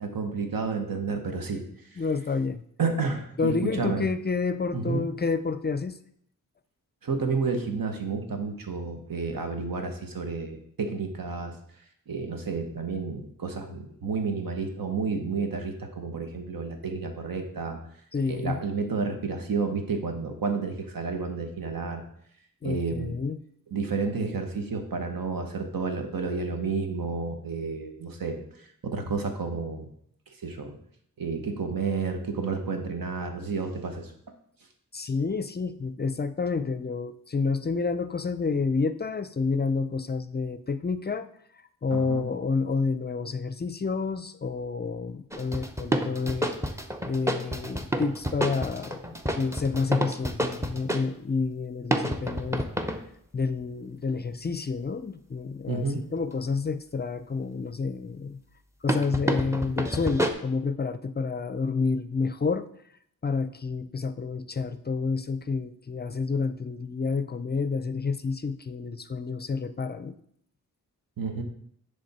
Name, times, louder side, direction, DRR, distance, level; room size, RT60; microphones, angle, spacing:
voice 1, 0.0-1.6 1.9-2.0 2.8-4.0 4.7-5.1 7.0-11.6 12.1-17.8 18.3-22.0 22.6-23.1 23.7-29.9 30.4-30.8 31.2-34.1 41.9-42.3 55.7-56.0 71.2-71.4, right 4 dB, 80° right, 5 dB, 1.1 m, -31 dB
voice 2, 2.0-2.6 3.4-6.0 18.1-18.6 22.6-23.4 34.9-41.3 41.8-46.6 47.1-52.7 53.3-58.4 58.8-62.7 63.2-70.2, left 4 dB, 30° left, 11 dB, 0.4 m, -29 dB
sound 1, 45.3-51.0 51.9-53.0 58.9-60.3, right 1 dB, 10° right, 0.7 m, -29 dB
10.0 x 3.4 x 4.1 m, 0.68 s
wide cardioid pair, 65°, 34 cm